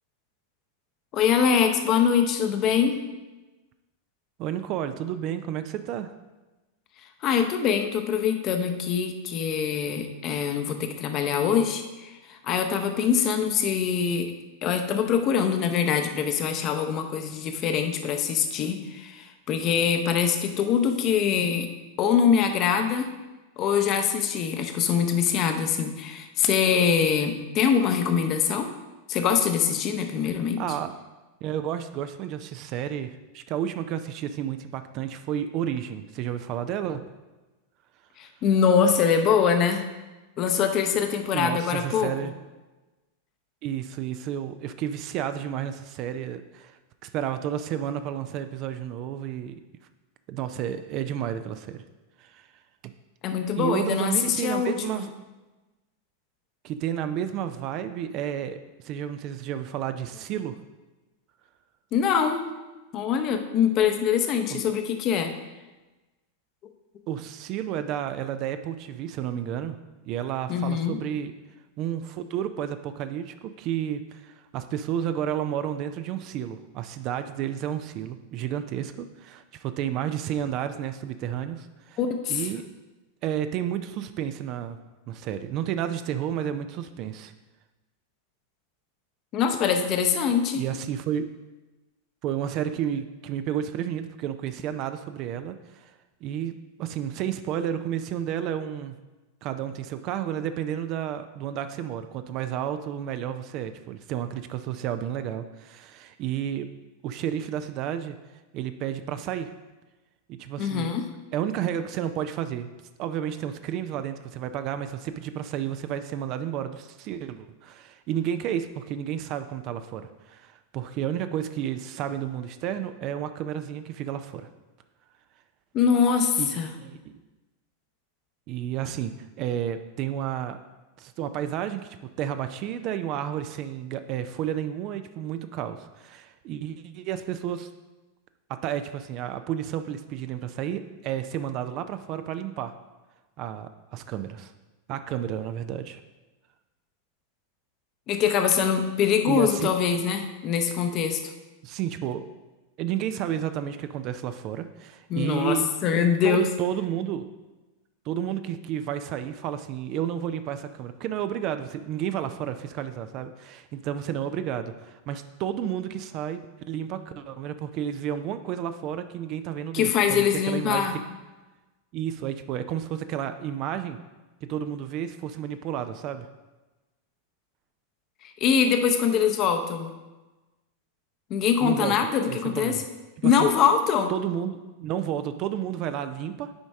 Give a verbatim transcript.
Oi, Alex, boa noite, tudo bem? Oi, Nicole, tudo bem? Como é que você tá? Ah, eu tô bem, tô aproveitando aqui que é, eu não vou ter que trabalhar hoje. Aí eu tava pensando se. Eu tava procurando, na verdade, pra ver se eu achava alguma coisa de diferente pra assistir. Porque parece que tudo que ou não me agrada ou eu já assisti. Acho que eu sou muito viciada, assim. Você tem alguma recomendação? Você gosta de assistir, né, primeiramente? Ah, eu gosto, gosto muito de assistir série. Acho que a última que eu assisti, assim, muito impactante foi Origem. Você já ouviu falar dela? Nossa, ela é boa, né? Lançou a terceira temporada Nossa, agora há essa série. pouco. Isso, isso. Eu, eu fiquei viciado demais nessa série. Esperava toda semana pra lançar episódio novo e. Nossa, é, é demais aquela série. É muito E boa, ainda outra não também que assisti tem a na última. mesma. Que tem na mesma vibe é. Você já, não sei se você já ouviu falar de Silo. Não, olha, me parece interessante. O, Sobre o que que é? o Silo é da, ela é da Apple T V, se eu não me engano. E ela fala Uhum. sobre um futuro pós-apocalíptico que as pessoas agora elas moram dentro de um silo. A cidade deles é um silo gigantesco. Tipo, tem mais de cem andares, né, subterrâneos. Putz, E é, tem muito suspense na, na série. Não tem nada de terror, mas é muito suspense. nossa, parece interessante. E assim, foi, foi uma série que, que me pegou desprevenido, porque eu não conhecia nada sobre ela. E, assim, sem spoiler, o comecinho dela é um. Cada um tem seu cargo, né? Dependendo da, do andar que você mora. Quanto mais alto, melhor você é. Tipo, eles têm uma crítica social bem legal. E o xerife da cidade, ele pede pra sair. E, tipo assim, Uhum. é a única regra que você não pode fazer. Obviamente tem uns crimes lá dentro que você vai pagar, mas se você pedir pra sair, você vai ser mandado embora do círculo. E ninguém quer isso, porque ninguém sabe como tá lá fora. Porque a única coisa que eles sabem do mundo externo é uma câmerazinha que fica lá fora. Nossa, E, e assim, é, tem uma, uma paisagem que, tipo, terra batida e uma árvore sem ga- é, folha nenhuma e, tipo, muito caos. E, e as pessoas, a, ta- é, tipo assim, a, a punição para eles pedirem para sair é ser mandado lá para fora para limpar a- as câmeras. A câmera, na verdade. é que acaba sendo E perigoso, assim, talvez, né? Nesse contexto. sim, tipo, ninguém sabe exatamente o que acontece lá fora. Nossa, E meu to- Deus. todo mundo. Todo mundo que, que vai sair fala assim: eu não vou limpar essa câmera. Porque não é obrigado. você- ninguém vai lá fora fiscalizar, sabe? Então você não é obrigado. Mas todo mundo que sai limpa a câmera porque eles veem alguma coisa lá fora que ninguém tá vendo Que dentro. faz Pode eles ser aquela limpar. imagem que. Isso, aí, tipo, é como se fosse aquela imagem que todo mundo vê se fosse manipulada, sabe? E depois quando eles voltam? Ninguém Não conta volta. nada do que Esse é o problema. acontece? Tipo Não assim, voltam. todo mundo não volta, todo mundo vai lá, limpa.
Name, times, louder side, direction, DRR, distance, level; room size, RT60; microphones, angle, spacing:
voice 1, 1.1-3.0 7.2-14.3 14.6-21.7 22.0-23.1 23.6-28.7 29.1-30.6 38.2-39.8 40.4-42.1 53.2-55.1 61.9-62.4 62.9-65.3 70.5-71.0 82.0-82.5 89.3-90.6 110.6-111.0 125.7-126.7 148.1-151.2 155.1-156.5 169.7-170.9 178.2-179.9 181.3-182.8 183.2-184.1, left 7 dB, 35° left, 6 dB, 0.8 m, -23 dB
voice 2, 4.4-6.1 30.6-30.9 31.4-37.0 41.3-42.3 43.6-49.6 50.3-51.8 52.2-52.5 52.8-52.9 53.6-55.1 56.6-58.6 58.8-60.6 64.5-64.6 67.1-69.8 70.1-71.4 71.8-82.0 82.3-82.7 83.2-84.8 85.1-87.3 90.5-91.3 92.2-95.9 96.2-98.9 99.4-106.7 107.0-108.2 108.5-109.5 110.4-110.9 111.3-112.7 113.0-124.5 126.4-127.1 128.5-130.6 131.0-137.7 138.5-142.7 143.4-144.5 144.9-146.0 149.3-149.7 151.6-152.2 152.8-155.6 156.0-157.3 158.1-170.9 171.9-174.0 174.4-176.3 181.6-182.0 182.3-182.8 183.2-183.5 184.1-186.5, right 10 dB, 40° right, 10 dB, 0.4 m, -31 dB
8.8 x 5.1 x 3.5 m, 1.1 s
figure-of-eight pair, 90°, 0 cm